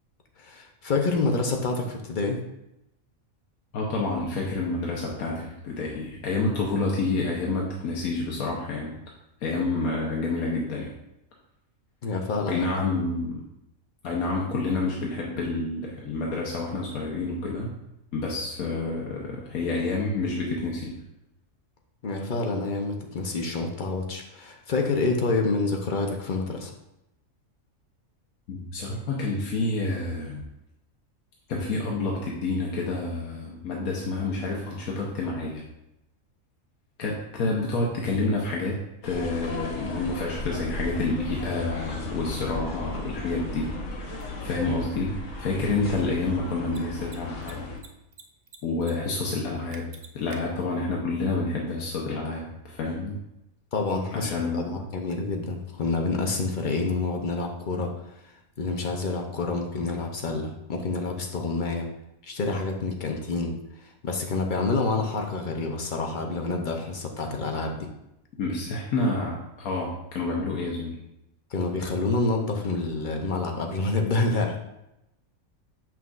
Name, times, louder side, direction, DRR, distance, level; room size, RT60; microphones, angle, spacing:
voice 1, 0.4-2.4 12.0-12.8 22.0-26.7 53.7-61.9 62.2-67.9 71.5-74.7, left 3 dB, 50° left, 2 dB, 0.6 m, -28 dB
voice 2, 3.7-8.9 9.4-10.9 12.5-13.4 14.0-17.7 18.1-21.0 28.5-30.4 31.5-35.6 37.0-38.8 39.0-43.7 44.4-47.7 48.6-49.8 50.1-53.2 54.1-54.8 68.4-71.0, left 3 dB, 85° left, -2 dB, 1.3 m, -28 dB
sound 1, 39.0-47.8, left 2 dB, 65° left, 1.3 m, -35 dB
Mechanisms, 44.2-44.3 46.6-46.8 47.1-47.2 47.4-48.2 48.5-48.9 49.2-49.3 49.7-50.4, right 5 dB, 55° right, 0.5 m, -46 dB
7.4 x 5.9 x 2.4 m, 0.87 s
omnidirectional pair, 1.5 m